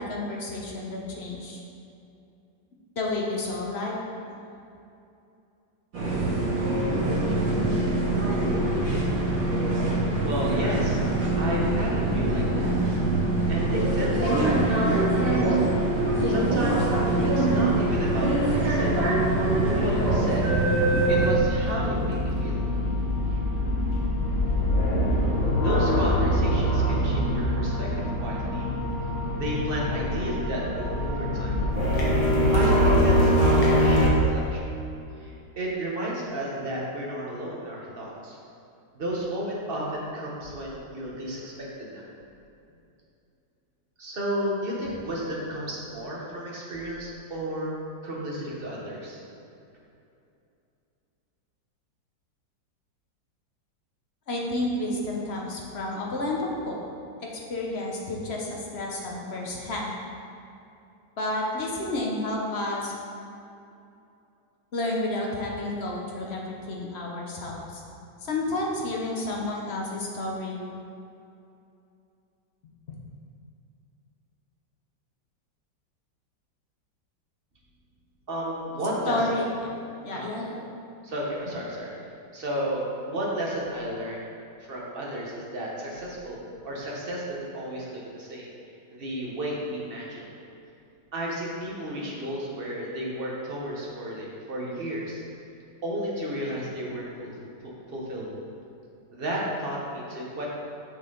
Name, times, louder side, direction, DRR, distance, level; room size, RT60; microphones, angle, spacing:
voice 1, 0.0-1.6 3.0-4.0 4.2-4.4 54.3-56.9 57.2-60.0 61.2-62.9 64.7-67.8 68.2-70.6 79.1-79.7 80.0-80.6, left 2 dB, 55° left, -2 dB, 0.7 m, -30 dB
sound 1, 5.9-21.3, right 2 dB, 75° right, 2.5 m, -24 dB
voice 2, 10.2-11.0 11.3-12.7 13.5-15.6 16.3-18.9 19.6-20.4 21.1-22.6 25.6-28.6 29.3-31.6 32.5-34.6 35.2-38.4 38.9-41.5 41.8-42.0 44.0-47.7 48.0-49.2 78.3-79.2 80.1-80.2 81.0-81.9 82.3-84.3 84.6-86.4 86.6-88.5 88.9-90.2 91.1-95.2 95.8-97.3 97.6-98.3 99.1-100.5, right 1 dB, 35° right, -4 dB, 1.1 m, -32 dB
sound 2, 21.3-34.1, equal, 70° left, 1.8 m, -24 dB
6.5 x 6.3 x 3.8 m, 2.7 s
omnidirectional pair, 2.0 m